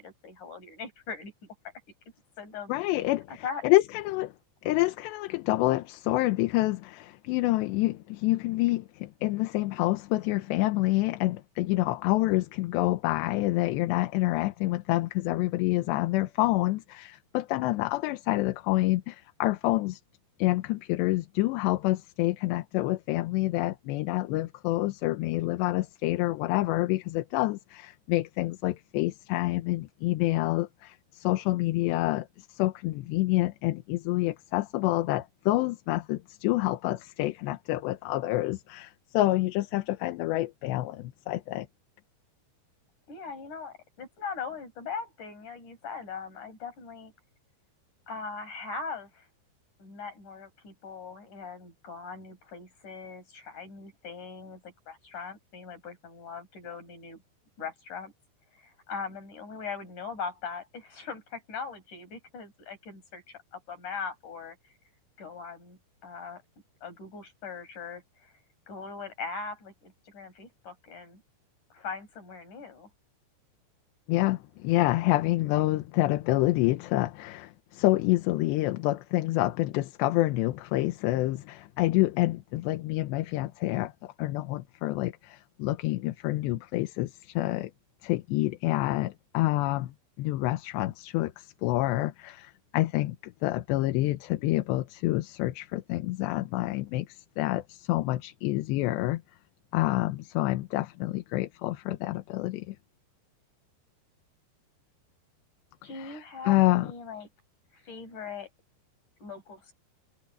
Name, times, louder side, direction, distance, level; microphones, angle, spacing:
voice 1, 0.0-1.6 2.4-2.7 3.4-3.6 43.1-47.1 48.1-49.3 49.8-57.2 57.6-58.1 58.5-64.6 65.2-66.4 66.8-68.3 68.7-71.2 71.7-72.9 105.8-107.3 107.7-108.5 109.2-109.7, left 5 dB, 45° left, 8.8 m, -40 dB
voice 2, 2.7-4.3 4.6-20.0 20.4-41.7 74.1-87.7 88.0-99.2 99.7-102.8 106.0-106.2 106.5-106.9, left 18 dB, 85° left, 3.1 m, -27 dB
omnidirectional pair, 4.9 m